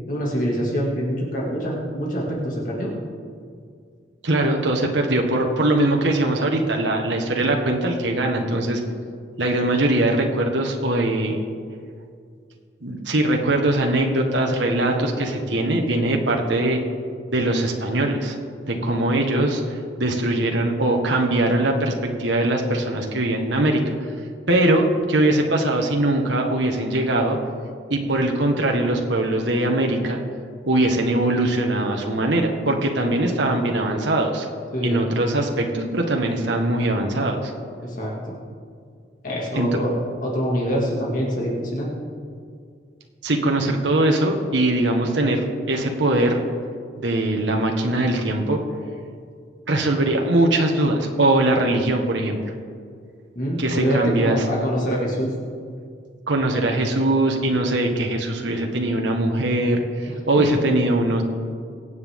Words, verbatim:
de una civilización que en muchos, ca- muchas, muchos aspectos se perdió. Claro, todo se perdió por, por lo mismo que decíamos ahorita, la, la historia la cuenta el que gana, entonces la gran mayoría de recuerdos o de, sí, recuerdos, anécdotas, relatos que se tiene, viene de parte de, de los españoles, de cómo ellos destruyeron o cambiaron la perspectiva de las personas que vivían en América. Pero, ¿qué hubiese pasado si nunca hubiesen llegado y por el contrario los pueblos de América hubiesen evolucionado a su manera? Porque también estaban bien avanzados en Sí, otros aspectos, pero también estaban muy avanzados. exacto. Eso, Ento- otro, otro universo también sería impresionante. sí, conocer todo eso y, digamos, tener ese poder de la máquina del tiempo resolvería muchas dudas. O la religión, por ejemplo, ¿Mm? que se Ayudarte como cambias, a conocer a Jesús. conocer a Jesús y no sé, que Jesús hubiese tenido una mujer o hubiese tenido unos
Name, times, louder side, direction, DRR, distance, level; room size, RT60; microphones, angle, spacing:
voice 1, 0.1-2.9 18.7-19.2 34.7-35.1 37.8-38.3 39.2-39.9 40.2-41.9 53.4-55.3, equal, 45° left, -4 dB, 2.4 m, -25 dB
voice 2, 4.2-8.8 9.4-11.4 12.8-16.8 17.3-18.4 18.6-21.9 22.2-23.9 24.5-27.4 27.9-30.2 30.7-34.5 34.8-37.5 39.5-39.7 43.2-46.4 47.0-48.6 49.7-52.4 53.6-54.4 56.3-61.2, right 1 dB, 80° right, 1 dB, 1.5 m, -21 dB
24.0 x 8.3 x 3.8 m, 2.2 s
head